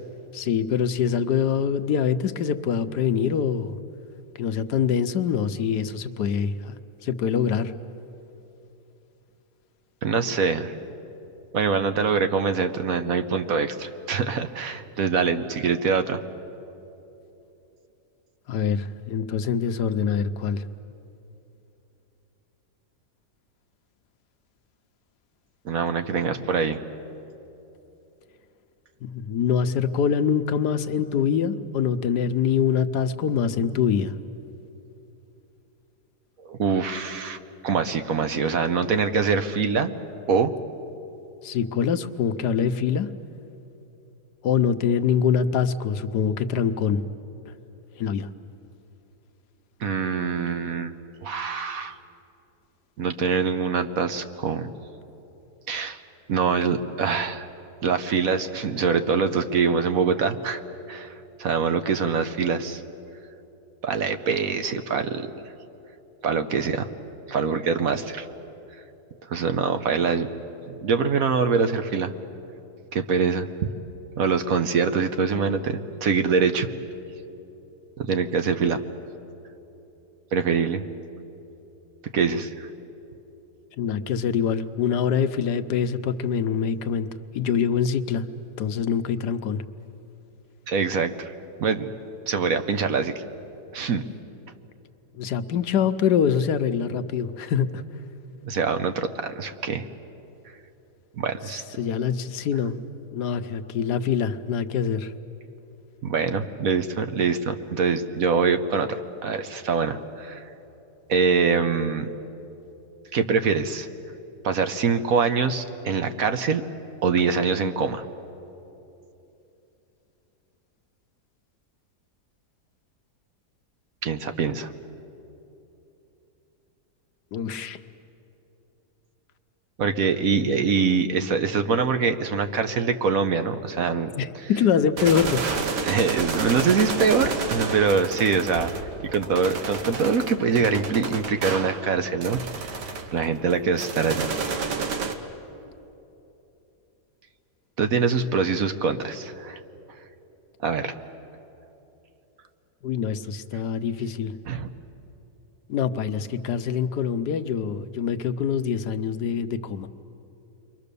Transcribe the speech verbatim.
Sí, pero si es algo de diabetes que se pueda prevenir o que no sea tan denso, no, sí, eso se puede, se puede lograr. No sé. Bueno, igual no te logré convencer, entonces no, no hay punto extra. Entonces dale, si quieres tira otra. A ver, entonces en desorden, a ver cuál. Una, una que tengas por ahí. No hacer cola nunca más en tu vida o no tener ni un atasco más en tu vida. Uf, ¿cómo así? ¿Cómo así? O sea, no tener que hacer fila o... Sí, cola supongo que habla de fila o no tener ningún atasco, supongo que trancón en la vida. mm, no tener ningún atasco. No, el- ah, las filas, sobre todo los dos que vivimos en Bogotá, sabemos lo que son las filas. Para la E P S, para lo que sea, para el Burger Master. Entonces, no, paila, yo prefiero no volver a hacer fila. Qué pereza. O los conciertos y todo eso, imagínate, seguir derecho, no tener que hacer fila. Preferible. ¿Tú qué dices? Sin nada que hacer igual, una hora de fila de P S para que me den un medicamento. Y yo llego en cicla, entonces nunca hay trancón. Exacto. Bueno, se podría pinchar la cicla. Se ha pinchado, pero eso se arregla rápido. O sea, uno trotando, ¿eso qué? Bueno, Se ya la, sí, no, no, aquí la fila, nada que hacer. bueno, listo, listo. Entonces yo voy con otro. A ver, esta está buena. Em, ¿qué prefieres? ¿Pasar cinco años en la cárcel o diez años en coma? Piensa, piensa. Ush, Porque, y, y esta, esta es buena porque es una cárcel de Colombia, ¿no? O sea, lo hace peor. no sé si es peor, pero sí, o sea, y con todo, con, con todo lo que puede llegar a impli- implicar una cárcel, ¿no? La gente a la que vas a estar allá. Entonces tiene sus pros y sus contras. A ver, Uy, no, esto sí está difícil. No, paila, es que cárcel en Colombia, yo, yo me quedo con los diez años de, de coma.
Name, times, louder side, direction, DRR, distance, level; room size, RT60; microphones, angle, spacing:
voice 1, 0.3-3.8 4.4-6.7 7.0-7.7 18.5-20.6 29.0-34.1 41.4-43.1 44.4-47.0 48.0-48.3 83.8-87.1 87.3-88.3 88.6-89.6 95.1-97.8 101.5-102.8 103.0-105.1 127.3-127.8 134.2-135.7 152.8-154.3 155.7-159.9, left 7 dB, 80° left, 10 dB, 1.4 m, -24 dB
voice 2, 10.0-10.7 11.5-16.2 25.6-26.8 36.4-37.4 37.6-40.0 40.3-40.5 49.8-50.9 51.2-51.9 53.0-54.7 55.7-56.0 56.3-57.4 57.8-60.6 60.9-61.1 61.4-62.8 63.8-65.3 66.2-66.9 67.3-68.3 69.3-70.3 70.7-72.1 72.9-73.5 74.2-76.7 78.0-78.8 80.3-80.8 82.1-82.7 90.7-91.3 91.6-91.9 92.3-93.2 93.7-94.0 98.4-99.8 101.2-101.6 106.0-110.4 111.1-112.1 113.1-113.9 114.4-116.6 117.0-118.1 124.0-124.7 129.8-134.1 135.8-138.7 139.1-142.4 143.1-144.3 147.8-149.6 150.6-150.9 154.5-154.7, right 5 dB, 60° right, 8 dB, 1.3 m, -24 dB
sound 1, 135.0-145.1, right 4 dB, 85° right, 1.9 m, -30 dB
29.0 x 23.0 x 6.8 m, 2.9 s
omnidirectional pair, 1.8 m